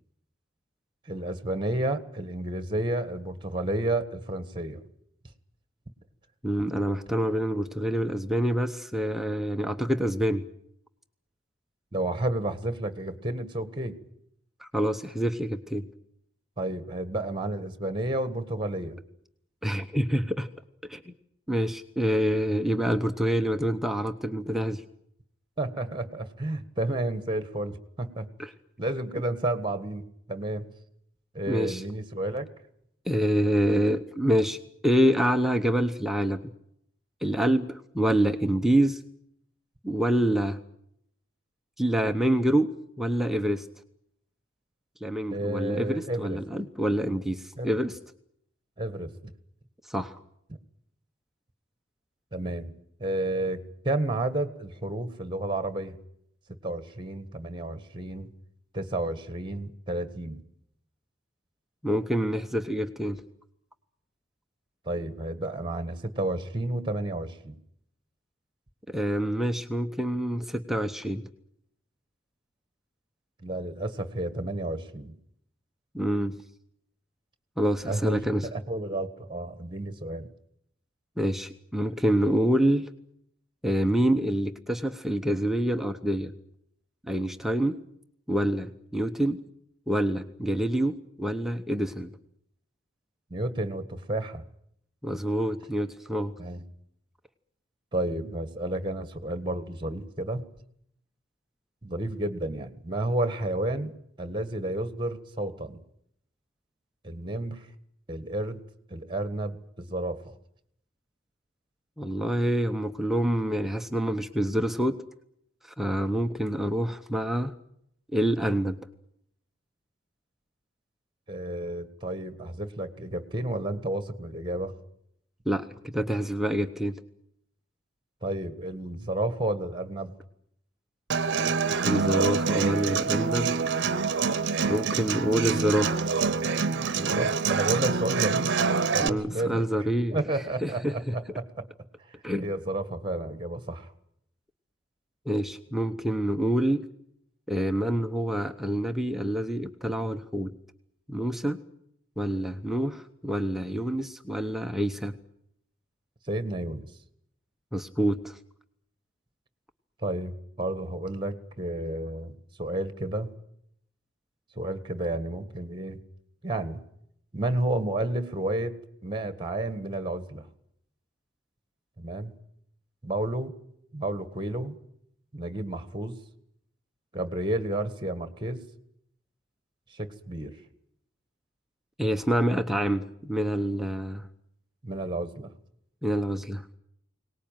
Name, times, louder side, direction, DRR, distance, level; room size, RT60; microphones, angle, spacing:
voice 1, 1.1-4.8 11.9-14.0 16.6-19.0 25.6-28.3 28.8-30.7 31.3-32.5 45.3-46.4 47.6-47.7 48.8-49.3 50.5-50.6 52.3-52.7 53.0-56.0 56.6-58.3 58.7-60.4 64.9-67.6 73.4-75.1 77.9-78.2 78.5-80.3 93.3-94.4 96.4-96.6 97.9-100.4 101.8-103.9 104.2-105.8 107.0-107.7 108.1-108.6 108.9-110.4 121.3-124.7 128.2-130.1 137.0-138.5 138.8-139.6 140.1-141.5 142.4-143.9 156.3-156.9 160.0-163.3 164.6-166.0 166.4-166.8 167.3-168.8 169.0-170.5 172.0-172.3 173.0-173.5 173.9-174.8 175.3-176.2 177.1-178.6 179.9-180.5 184.8-185.5, right 1 dB, 25° right, 11 dB, 1.7 m, -31 dB
voice 2, 6.4-10.5 14.6-15.9 19.6-20.5 20.9-21.1 21.5-24.8 28.4-28.5 31.5-31.8 33.1-36.4 37.2-39.0 39.8-40.6 41.8-42.7 43.0-43.7 45.0-48.0 49.9-50.2 61.8-63.2 68.9-71.3 75.9-76.4 77.6-78.5 81.2-82.9 83.6-86.3 87.0-87.8 88.3-89.4 89.9-92.1 95.0-96.3 112.0-115.0 115.6-117.5 118.1-118.8 125.5-127.0 131.8-133.5 134.7-136.0 139.0-140.2 140.6-141.2 142.2-142.5 145.3-146.9 147.5-150.5 151.1-151.6 152.2-155.1 157.7-158.4 182.0-184.3 186.0-186.6, equal, ahead, 5 dB, 0.9 m, -27 dB
Human voice / Acoustic guitar, 131.1-139.1, right 5 dB, 60° right, 0.9 m, -26 dB
23.0 x 19.0 x 9.2 m, 0.73 s
head